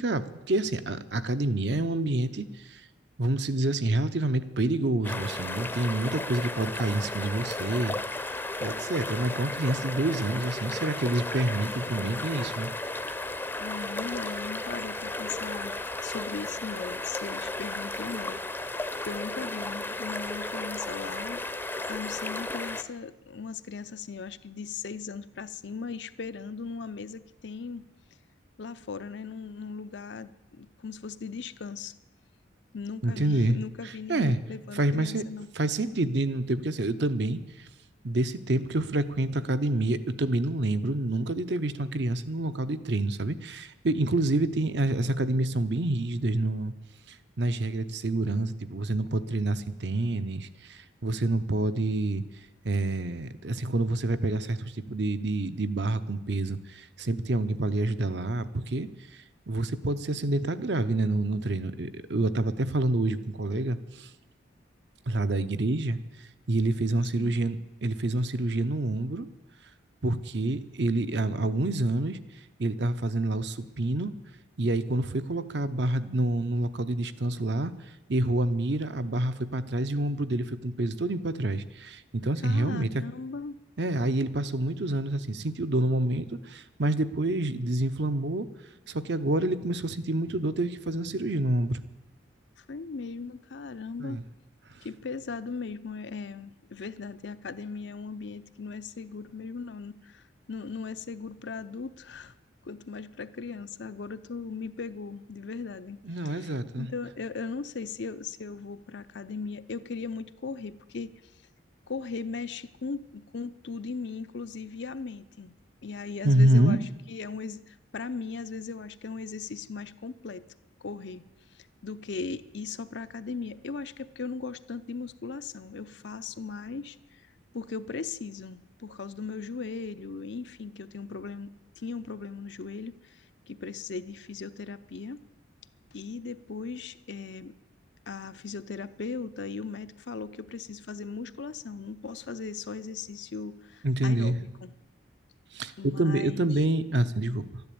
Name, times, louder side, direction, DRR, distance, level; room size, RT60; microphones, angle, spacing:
voice 1, 0.0-2.9 3.2-12.7 33.0-33.6 34.1-34.4 34.7-35.2 35.5-37.7 38.0-46.7 47.1-52.2 52.6-64.1 65.1-66.0 66.5-69.3 70.0-72.2 72.6-74.1 74.6-77.7 78.1-83.0 83.8-88.5 88.9-91.9 94.0-94.2 106.0-106.9 116.2-116.8 143.8-144.4 145.5-147.6, right 2 dB, 65° right, 12 dB, 0.8 m, -28 dB
sound 1, 5.0-22.8, left 2 dB, 10° left, 0.6 m, -34 dB
voice 2, 13.5-15.7 16.0-18.7 19.0-27.9 28.6-32.0 32.7-35.5 67.1-67.4 82.4-83.6 92.6-94.2 94.8-102.3 102.6-106.0 106.2-111.1 111.9-115.5 115.8-116.8 117.1-120.4 120.8-121.3 121.5-127.2 127.5-135.2 135.9-137.6 138.1-144.7 145.8-146.5, left 4 dB, 65° left, 15 dB, 0.6 m, -38 dB
13.0 x 10.5 x 8.6 m, 1.0 s
head